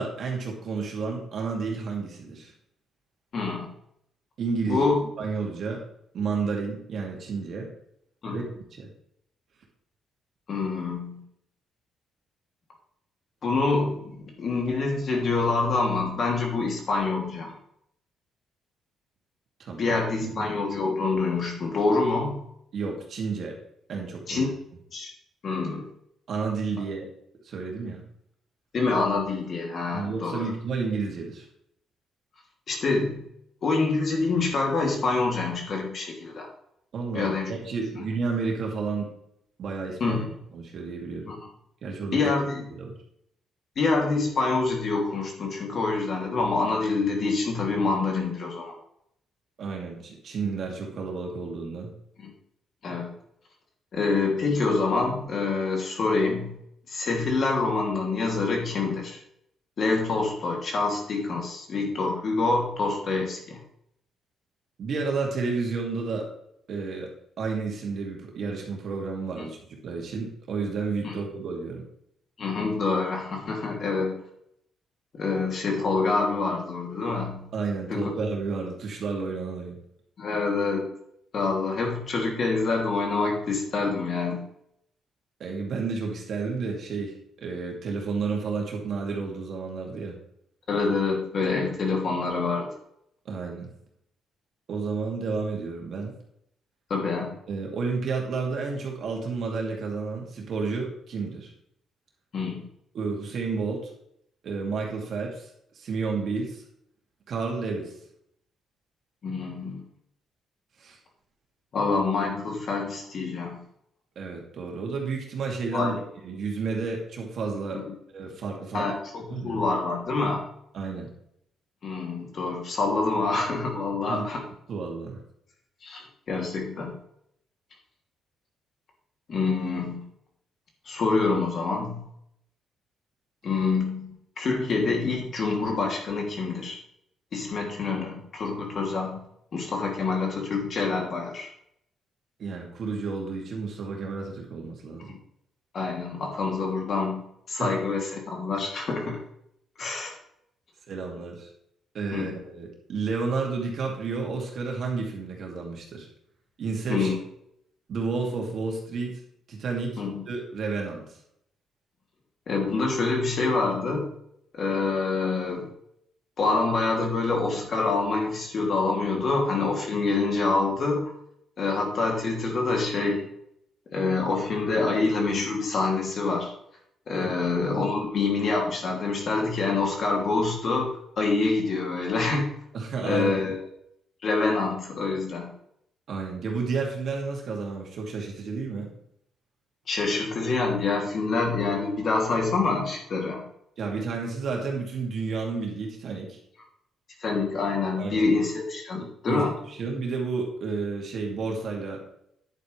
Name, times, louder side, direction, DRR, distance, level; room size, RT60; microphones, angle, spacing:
voice 1, 0.0-2.5 4.4-4.9 5.2-5.9 6.1-7.7 8.3-8.9 19.6-20.4 22.7-23.6 23.9-24.5 26.3-27.1 27.4-28.0 29.9-31.5 36.9-39.1 39.6-41.3 41.8-42.3 42.7-43.0 49.6-51.9 64.8-66.3 66.7-67.1 67.4-71.9 77.5-79.8 85.4-90.2 93.2-93.7 94.7-96.1 97.5-101.5 102.9-103.9 104.4-106.6 107.3-108.0 110.8-111.0 114.2-117.8 118.1-118.9 119.3-119.6 120.7-121.1 124.1-124.3 124.7-125.2 142.4-145.2 147.6-147.7 149.8-149.9 150.9-151.5 151.9-156.1 156.6-157.1 157.9-159.2 159.5-160.0 160.3-161.2 177.2-177.4 182.7-183.3 186.1-188.9 193.8-196.4 198.0-198.3 199.0-202.0, right 4 dB, 55° right, 0 dB, 2.6 m, -31 dB
voice 2, 3.3-3.7 4.7-5.0 8.2-8.4 10.5-11.2 13.4-17.5 19.8-22.4 24.3-24.5 24.9-25.1 25.4-25.9 28.7-30.5 32.7-33.2 33.6-36.5 37.1-37.5 38.0-38.1 40.0-40.3 41.2-41.4 42.1-42.6 43.8-48.7 52.2-52.3 52.8-53.1 53.9-56.5 56.9-59.2 59.8-63.6 69.4-69.5 71.0-71.1 72.4-74.2 75.1-77.5 77.9-78.1 80.2-80.9 81.3-84.4 90.7-92.7 96.9-97.3 102.3-102.6 109.2-109.8 111.7-113.6 115.7-116.0 117.7-117.9 118.7-120.4 121.8-124.4 125.8-126.9 129.3-130.1 130.9-132.0 133.4-136.8 137.3-139.2 139.5-141.5 145.1-145.2 145.7-149.2 149.8-150.1 152.1-152.4 156.9-157.2 160.0-160.2 162.5-164.1 164.5-165.7 166.4-171.1 171.6-173.2 173.9-176.5 177.1-180.9 181.2-182.5 183.0-183.6 184.2-185.5 189.9-193.5 197.2-199.5, left 3 dB, 45° left, 0 dB, 2.9 m, -26 dB
10.5 x 8.3 x 3.4 m, 0.72 s
cardioid pair, 135°, 0 cm